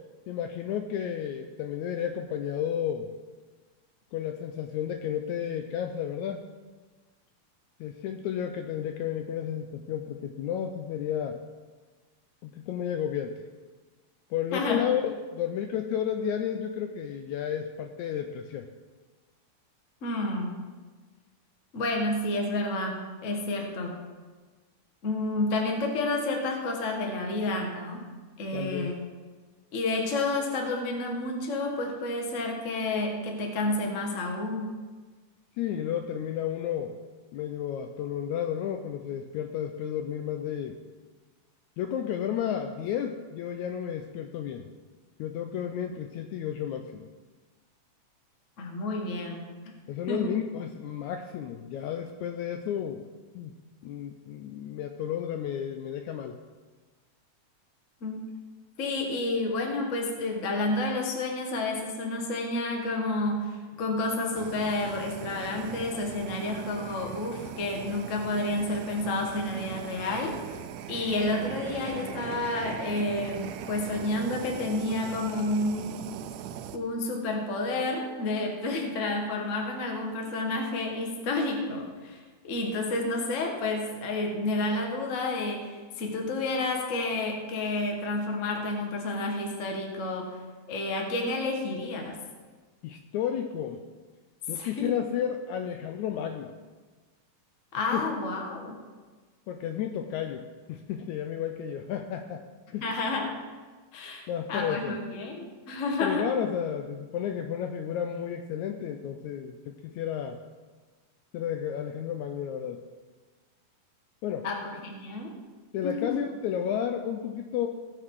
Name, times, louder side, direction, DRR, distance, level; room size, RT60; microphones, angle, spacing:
voice 1, 0.3-3.1 4.1-6.4 7.8-11.4 12.4-13.3 14.3-18.7 28.5-28.9 35.6-37.0 37.3-40.8 41.8-44.7 45.2-47.1 49.9-53.1 53.4-53.6 53.8-56.4 92.8-93.8 94.5-96.5 97.9-98.1 99.5-102.4 102.7-102.9 104.3-105.0 106.0-110.4 111.3-112.8 114.2-114.5 115.7-117.7, left 9 dB, 80° left, 5 dB, 1.7 m, -32 dB
voice 2, 14.5-14.8 20.0-20.5 21.7-24.0 25.0-28.1 28.4-29.0 29.7-34.8 48.6-49.5 50.1-50.3 58.0-58.3 58.8-70.4 70.9-76.0 76.7-90.4 90.7-92.2 94.5-95.0 97.7-98.8 102.8-103.4 103.9-106.3 114.4-115.3 115.8-116.2, left 2 dB, 50° left, 1 dB, 0.9 m, -30 dB
Fire, 64.3-76.8, right 9 dB, 80° right, 1.9 m, -40 dB
17.0 x 5.9 x 4.7 m, 1.4 s
omnidirectional pair, 3.8 m